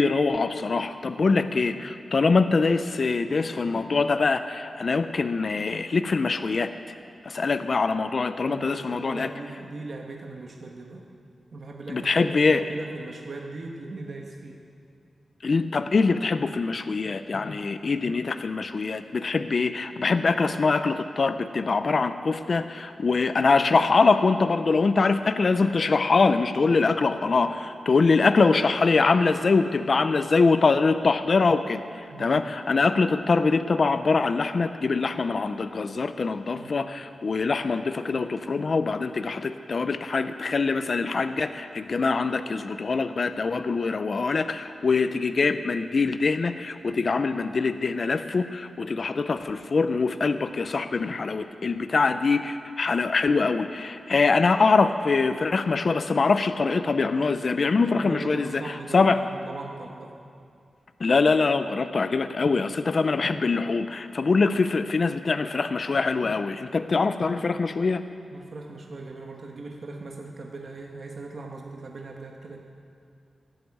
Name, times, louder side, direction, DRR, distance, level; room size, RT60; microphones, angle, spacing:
voice 1, 0.0-6.7 7.2-9.3 11.9-12.6 15.4-59.2 61.0-68.0, left 4 dB, 45° left, 10 dB, 0.5 m, -23 dB
voice 2, 1.2-1.6 8.4-11.1 11.5-14.6 26.6-27.0 32.1-32.4 36.5-36.8 57.8-60.1 68.3-72.6, right 3 dB, 50° right, 1 dB, 1.3 m, -39 dB
17.0 x 7.9 x 8.6 m, 2.4 s
wide cardioid pair, 150°, 0 cm